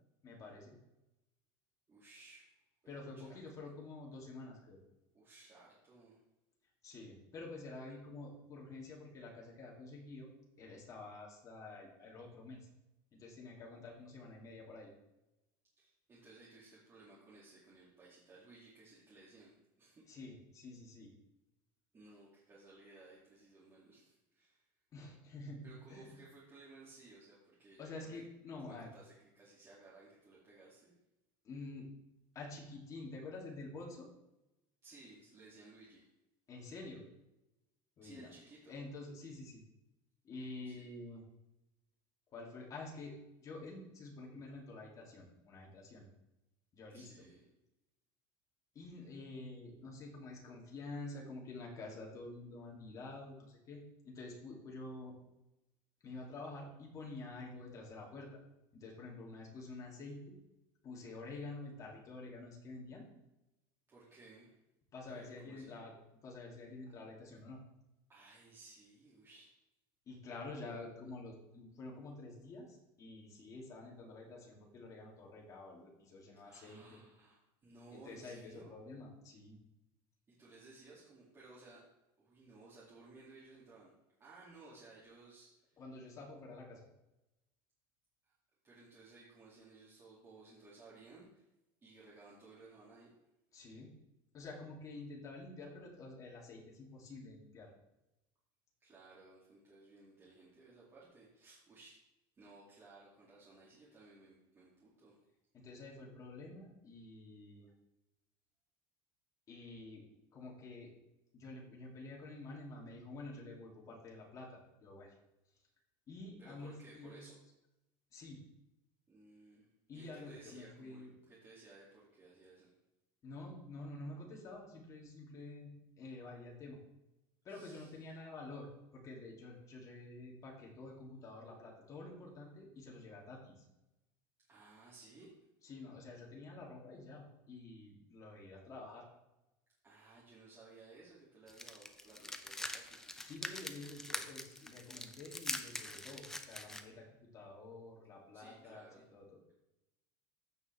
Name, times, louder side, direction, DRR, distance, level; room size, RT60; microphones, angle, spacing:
voice 1, 0.2-0.7 2.9-4.8 6.8-10.3 10.6-12.7 13.1-14.9 20.1-21.1 24.9-26.2 27.8-28.9 31.4-31.9 32.3-34.1 36.5-37.0 38.0-38.3 38.7-39.6 40.2-41.2 42.3-43.1 43.4-46.1 46.7-47.2 48.7-55.1 56.0-58.3 58.7-60.4 60.8-63.0 64.9-65.9 66.2-67.6 70.1-76.8 77.9-79.6 85.8-86.8 93.5-93.9 94.3-97.7 105.5-107.7 109.5-110.0 110.3-110.9 111.3-115.1 116.1-117.3 118.1-118.4 119.9-121.1 123.2-126.8 127.4-133.6 135.6-139.1 143.2-148.8 149.1-149.3, left 2 dB, 30° left, -3 dB, 2.9 m, -49 dB
voice 2, 1.9-2.5 2.8-3.4 5.1-6.2 13.7-14.0 15.8-20.0 21.9-24.7 25.6-28.3 28.6-30.9 34.8-36.1 38.0-38.8 40.6-40.9 46.9-47.4 63.9-64.6 65.1-65.7 68.1-69.6 76.4-78.7 80.4-81.9 82.2-83.9 84.2-85.8 88.2-88.3 88.6-91.5 91.8-93.1 98.8-102.0 102.3-105.2 116.4-117.4 119.1-119.7 119.9-122.7 127.5-128.0 134.5-135.3 139.8-143.0 148.3-149.0, right 3 dB, 20° right, -8 dB, 2.6 m, -59 dB
sound 1, 141.5-146.8, left 1 dB, 5° left, 0.6 m, -43 dB
15.0 x 5.5 x 3.5 m, 0.92 s
cardioid pair, 150°, 11 cm